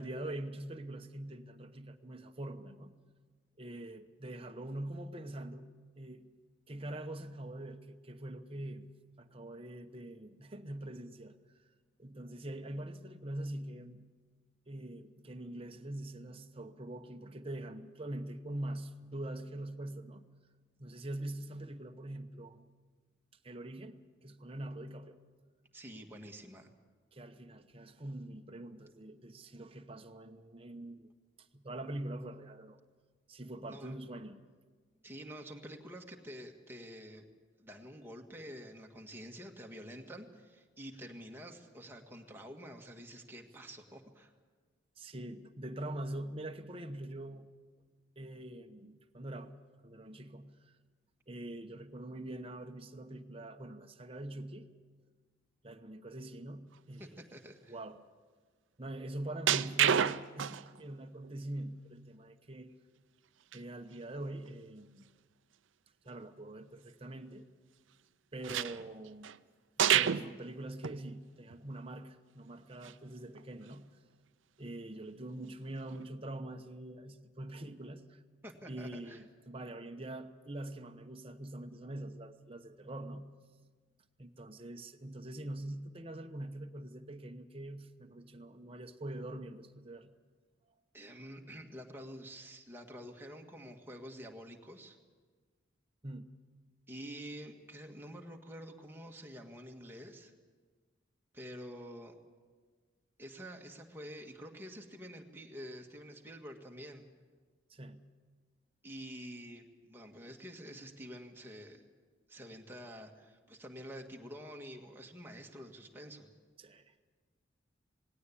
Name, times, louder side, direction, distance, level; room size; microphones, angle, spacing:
voice 1, 0.0-2.9 3.6-6.3 6.7-8.9 9.2-11.4 12.0-14.0 14.7-20.3 20.8-22.7 23.4-25.2 27.1-31.1 31.4-32.8 33.3-34.4 45.0-47.5 48.2-50.7 51.3-54.7 55.6-57.2 57.7-58.0 58.8-62.7 63.5-65.1 66.0-67.5 68.3-69.3 69.8-73.9 74.6-78.2 78.7-83.3 84.2-90.1 96.0-96.2 107.7-108.0 116.6-117.1, right 1 dB, 30° right, 1.0 m, -44 dB
voice 2, 25.7-26.7 33.7-33.9 35.0-37.2 37.6-44.3 57.0-57.8 78.4-79.2 90.9-95.0 96.9-100.3 101.3-102.2 103.2-107.0 108.8-111.8 112.3-116.3, equal, 10° right, 1.7 m, -48 dB
sound 1, 59.5-60.8 61.2-61.3 63.5-63.6 63.9-64.0 64.5-64.6 68.4-69.4 69.8-70.3 70.8-71.0 71.5-71.6 72.8-72.9 73.3-73.7 75.9-76.1, right 9 dB, 80° right, 0.6 m, -30 dB
19.0 x 17.5 x 8.4 m
head